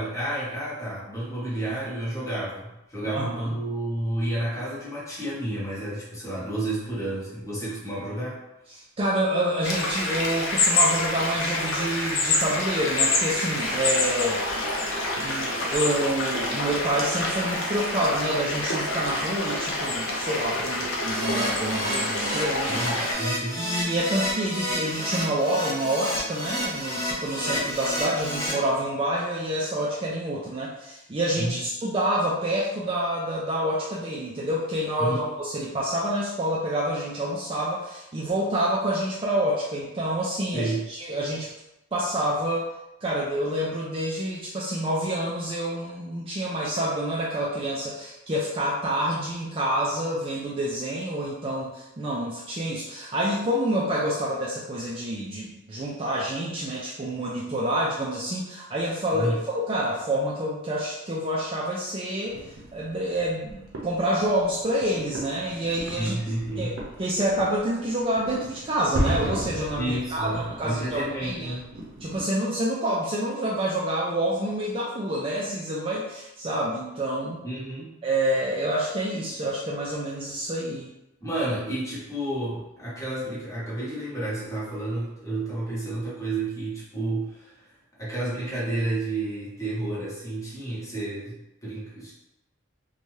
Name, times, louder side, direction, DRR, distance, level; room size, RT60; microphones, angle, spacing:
voice 1, 0.0-8.4 22.7-23.6 31.4-31.6 35.0-35.2 40.5-40.8 59.1-59.4 65.9-66.7 69.8-71.6 77.4-77.9 81.2-87.6 88.0-92.1, right 1 dB, 15° left, -8 dB, 0.9 m, -30 dB
voice 2, 3.1-3.5 8.7-14.4 15.2-23.1 23.5-41.5 41.9-42.7 43.0-62.4 62.7-66.1 66.6-66.7 67.0-71.6 72.0-77.4 78.0-80.9, right 1 dB, 25° right, -5 dB, 0.3 m, -28 dB
sound 1, 9.6-23.1, left 2 dB, 65° left, 0.6 m, -27 dB
Keyboard (musical), 21.0-28.5, equal, 40° left, 1.0 m, -30 dB
sound 2, 62.3-72.2, right 1 dB, 65° right, 0.6 m, -36 dB
2.7 x 2.2 x 3.1 m, 0.90 s
head